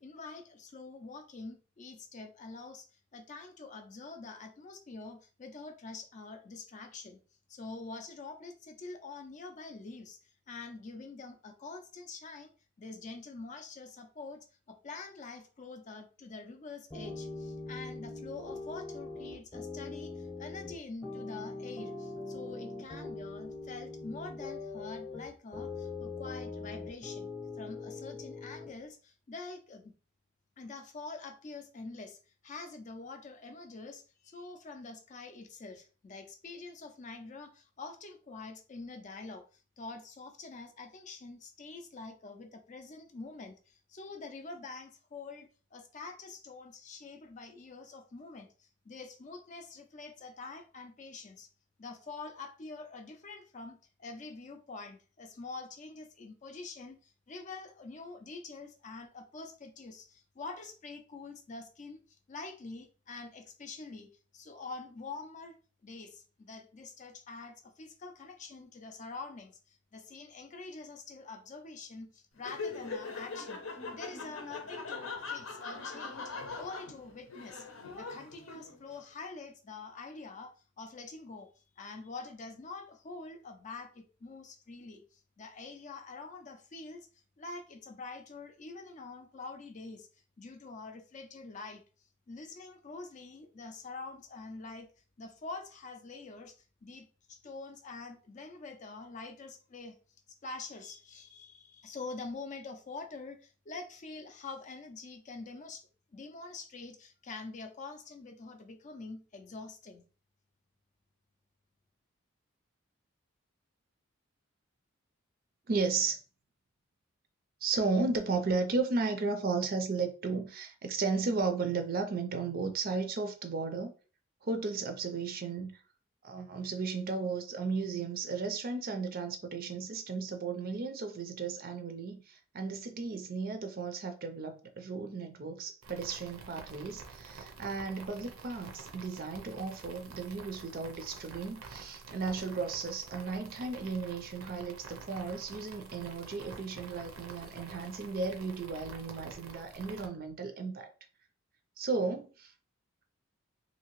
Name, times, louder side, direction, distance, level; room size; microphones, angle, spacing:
voice 1, 0.0-2.9 3.1-7.2 7.5-12.5 12.8-27.3 27.6-29.9 30.6-32.2 32.4-51.5 51.8-62.0 62.3-64.1 64.3-73.6 73.9-77.7 78.0-81.5 81.8-87.1 87.4-90.1 90.4-91.8 92.3-94.9 95.2-96.6 96.8-100.0 100.3-110.0, left 3 dB, 35° left, 0.4 m, -46 dB
sound 1, 16.9-28.7, left 3 dB, 10° left, 0.8 m, -42 dB
Laughter, 72.4-78.9, left 4 dB, 75° left, 0.7 m, -41 dB
voice 2, 115.7-116.2 117.6-123.9 124.4-125.8 126.2-150.9 151.8-152.5, right 4 dB, 45° right, 0.5 m, -34 dB
sound 2, 135.8-150.1, right 4 dB, 85° right, 0.6 m, -49 dB
2.8 x 2.7 x 3.0 m
head